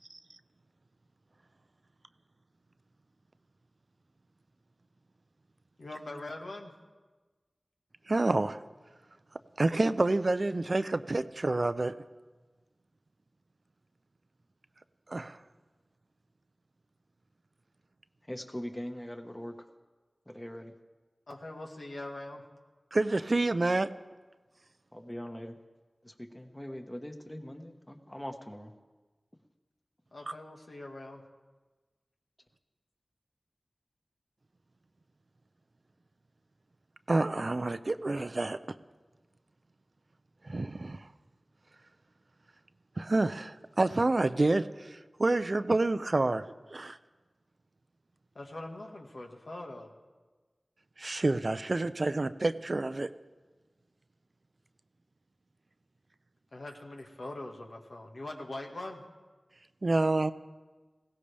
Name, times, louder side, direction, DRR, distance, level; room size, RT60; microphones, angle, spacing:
voice 1, 5.8-6.7 21.3-22.4 30.1-31.2 48.3-49.9 56.5-59.0, left 2 dB, 75° left, 1 dB, 1.8 m, -42 dB
voice 2, 8.1-8.6 9.6-12.0 15.1-15.4 22.9-23.9 37.1-38.6 40.5-41.0 43.0-44.6 44.9-46.4 46.7-47.0 51.0-53.1 59.8-60.3, right 2 dB, 55° right, 12 dB, 0.5 m, -28 dB
voice 3, 18.3-19.5 20.3-20.7 24.9-25.6 26.0-28.7, equal, 20° left, 5 dB, 1.4 m, -41 dB
20.0 x 16.5 x 3.4 m, 1.3 s
wide cardioid pair, 45°, 0 cm